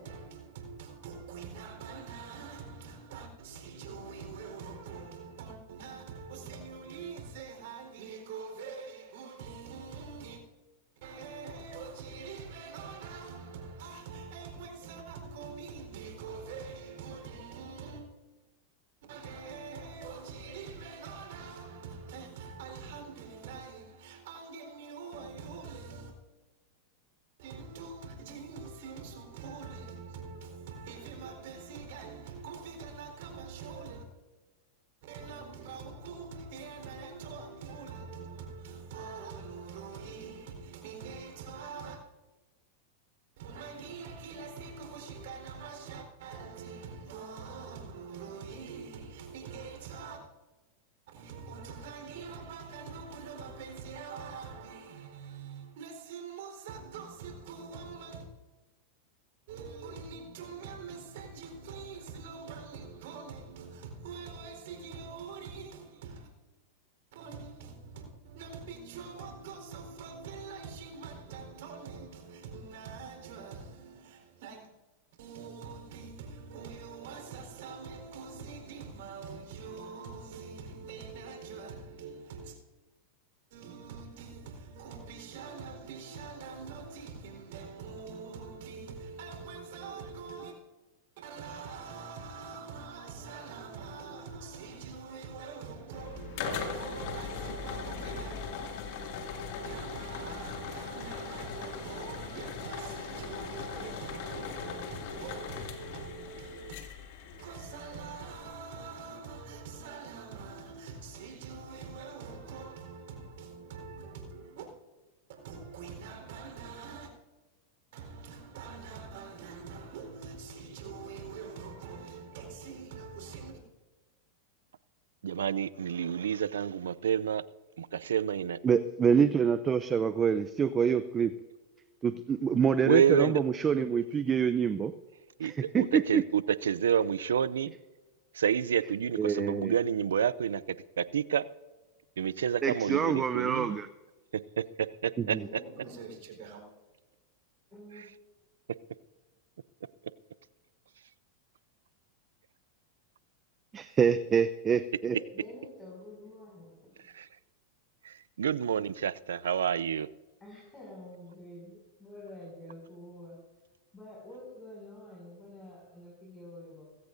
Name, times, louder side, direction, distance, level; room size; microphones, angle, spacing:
voice 1, 0.0-10.4 11.0-18.1 19.1-26.1 27.4-34.1 35.0-42.0 43.4-50.2 51.1-58.2 59.5-66.3 67.1-74.7 75.2-82.6 83.5-90.6 91.2-98.4 99.5-106.8 107.4-114.7 115.4-117.1 117.9-123.5 145.8-146.7, right 5 dB, 70° right, 4.1 m, -44 dB
sound 1, 95.9-108.4, left 5 dB, 60° left, 2.3 m, -39 dB
voice 2, 125.2-127.4 127.8-128.6 132.8-133.4 135.4-137.7 138.3-141.5 142.2-143.8 144.3-145.4 158.0-160.1, right 8 dB, 85° right, 0.4 m, -28 dB
voice 3, 128.6-131.4 132.0-134.9 135.4-136.2 139.2-139.7 142.6-143.9 145.2-145.5 153.7-155.2, right 7 dB, 25° right, 0.6 m, -26 dB
voice 4, 145.3-146.0 147.7-148.0 155.1-156.9 160.4-163.4 163.9-166.8, left 1 dB, 15° left, 5.9 m, -48 dB
20.5 x 16.0 x 2.6 m
hypercardioid pair, 105°, 0 cm